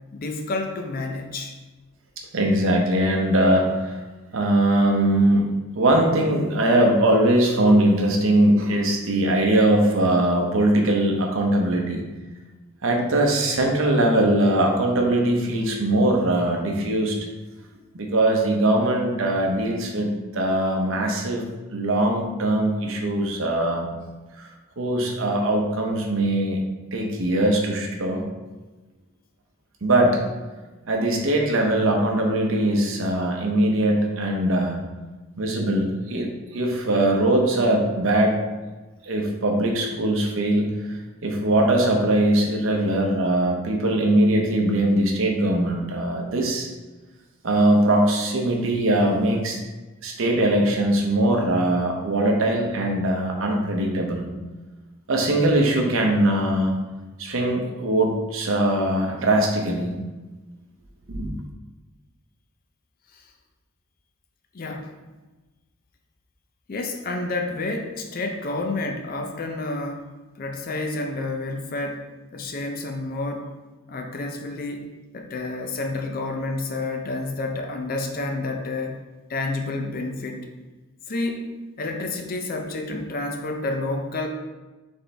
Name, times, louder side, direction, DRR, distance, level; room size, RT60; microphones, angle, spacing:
voice 1, 0.1-1.5 63.1-63.2 64.5-64.9 66.7-73.5 73.9-79.0 79.3-80.5 81.1-84.3, left 2 dB, 40° left, 4 dB, 0.4 m, -30 dB
voice 2, 2.3-4.0 4.3-12.0 12.8-17.2 17.9-23.9 24.4-24.5 24.8-26.6 26.9-28.2 29.8-30.2 30.9-34.8 35.4-38.4 39.0-40.7 41.2-46.7 47.4-49.6 50.0-54.3 55.1-56.8 57.2-60.0 61.1-61.3, right 1 dB, 65° right, 1 dB, 0.7 m, -21 dB
4.1 x 3.5 x 3.3 m, 1.2 s
head